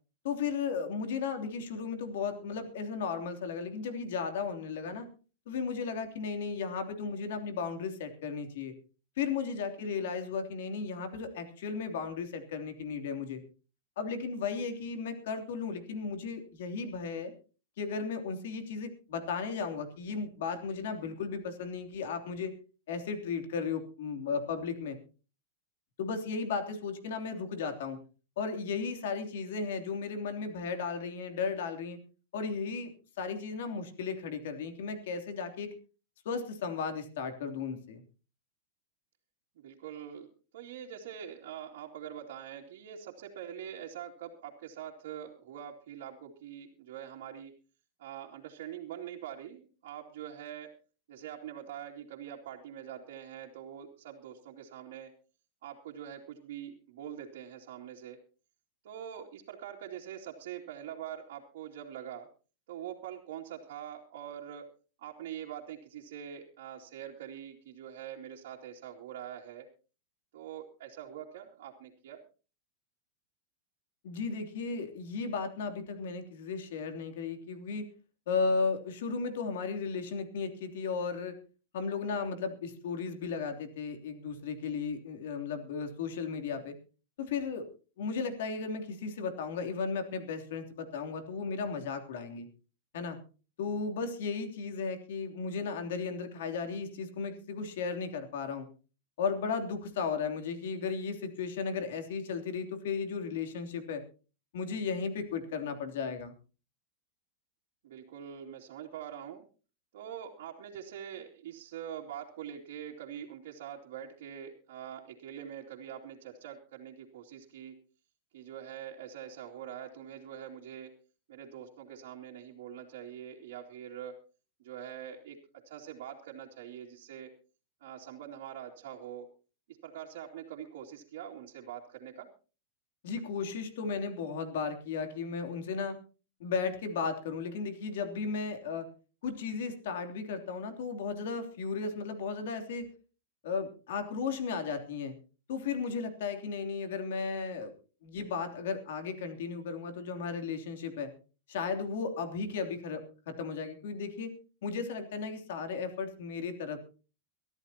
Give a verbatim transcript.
तो फिर मुझे ना देखिए शुरू में तो बहुत मतलब ऐसा नॉर्मल सा लगा, लेकिन जब ये ज़्यादा होने लगा ना, तो फिर मुझे लगा कि नहीं, नहीं यहाँ पे तो मुझे ना अपनी बाउंड्रीज़ सेट करनी चाहिए। फिर मुझे जाके रियलाइज़ हुआ कि नहीं, नहीं यहाँ पे तो एक्चुअल में बाउंड्री सेट करने की नीड है मुझे। अब लेकिन वही है कि मैं कर तो लूँ, लेकिन मुझे यही भय है कि अगर मैं उनसे ये चीज़ें बताने जाऊँगा कि ये बात मुझे ना बिल्कुल भी पसंद नहीं कि आप मुझे ऐसे ट्रीट कर रहे हो उम, पब्लिक में। तो बस यही बातें सोच के ना मैं रुक जाता हूँ और यही सारी चीज़ें हैं जो मेरे मन में भय डाल रही हैं, डर डाल रही हैं और यही सारी चीज़ ना मुश्किलें खड़ी कर रही हैं कि मैं कैसे जाके एक स्वस्थ संवाद स्टार्ट कर दूँ उनसे। बिल्कुल, तो ये जैसे अ, आप अगर बताएँ कि ये सबसे पहले ऐसा कब आपके साथ हुआ फ़ील आपको कि जो है हमारी अ, अंडरस्टैंडिंग बन नहीं पा रही। आप जो है जैसे आपने बताया कि कभी आप पार्टी में जाते हैं तो वो सब दोस्तों के सामने आपको जो है कुछ भी बोल देते हैं सामने से। तो इस प्रकार का जैसे सबसे पहला बार आपको जब लगा, तो वो पल कौन-सा था? और आपने ये बातें किसी से अ, शेयर करी कि जो है मेरे साथ ऐसा हो रहा है? तो ऐसा हुआ क्या? आपने किया? जी देखिए, ये बात ना अभी तक मैंने किसी से शेयर नहीं करी क्योंकि अ, शुरू में तो हमारी रिलेशन इतनी अच्छी थी और हम लोग ना मतलब स्टोरीज़ भी लगाते थे एक-दूसरे के लिए अ, मतलब सोशल मीडिया पे। तो फिर मुझे लगता है कि अगर मैं किसी से बताऊँगा, इवन मैं अपने बेस्ट फ्रेंड से बताऊँगा तो वो मेरा मज़ाक उड़ाएँगे, है ना? तो बस यही चीज़ है कि मुझे ना अंदर ही अंदर खाई जा रही है, इस चीज़ को मैं किसी को शेयर नहीं कर पा रहा हूँ। और बड़ा दुःख सा हो रहा है मुझे कि अगर ये सिचुएशन अगर ऐसे ही चलती रही तो फिर ये जो रिलेशनशिप है, मुझे यहीं पे क्विट करना पड़ जाएगा। बिल्कुल, मैं समझ पा रहा हूँ। तो आपने जैसे इस बात को लेके कभी उनके साथ बैठ के अ, अकेले में कभी आपने चर्चा करने की कोशिश की, कि जो है ऐसा-ऐसा हो रहा है, तुम्हें जो है मुझे मेरे दोस्तों के सामने नहीं बोलना चाहिए या फिर जो है एक अच्छा से बात करना चाहिए जिससे अ, संबंध हमारा अच्छा हो। इस प्रकार से आपने कभी कोशिश किया उनसे बात करने का? जी, कोशिश तो मैंने बहुत बार किया कि मैं उनसे ना बैठ के बात करूँ, लेकिन देखिए जब भी मैं अ, कुछ चीज़ें स्टार्ट भी करता हूँ ना, तो वो बहुत ज़्यादा फ्यूरियस मतलब बहुत ज़्यादा ऐसे अ, आक्रोश में आ जाती हैं। तो फिर मुझे लगता है कि नहीं, नहीं अगर मैं ये बात अगर आगे कंटिन्यू करूँगा, तो जो हमारा रिलेशनशिप है, शायद वो अभी के अभी खर खत्म हो जाएगी। क्योंकि देखिए, मुझे ऐसा लगता है ना कि सारे एफर्ट्स मेरी तरफ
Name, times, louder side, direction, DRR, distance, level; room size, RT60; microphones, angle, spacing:
voice 1, 0.2-5.1 5.5-8.7 9.2-13.4 14.0-17.3 17.8-22.5 22.9-25.0 26.0-28.0 28.4-32.0 32.3-32.9 33.2-35.7 36.2-38.0 74.0-77.9 78.3-81.3 81.7-86.7 87.2-87.6 88.0-92.5 92.9-93.2 93.6-98.7 99.2-104.0 104.5-106.3 133.0-136.0 136.4-138.9 139.2-142.9 143.4-145.1 145.5-147.7 148.0-151.1 151.5-154.3 154.6-156.8, left 5 dB, 70° left, 6 dB, 3.1 m, -35 dB
voice 2, 39.6-40.3 40.5-47.5 48.0-50.7 51.1-55.1 55.6-58.2 58.8-62.3 62.7-64.7 65.0-69.7 70.3-72.2 107.8-109.5 109.9-117.7 118.3-120.9 121.3-124.1 124.6-127.3 127.8-129.3 129.7-132.3, right 10 dB, 70° right, -3 dB, 2.6 m, -44 dB
23.5 x 14.0 x 2.9 m, 0.36 s
supercardioid pair, 145°, 0 cm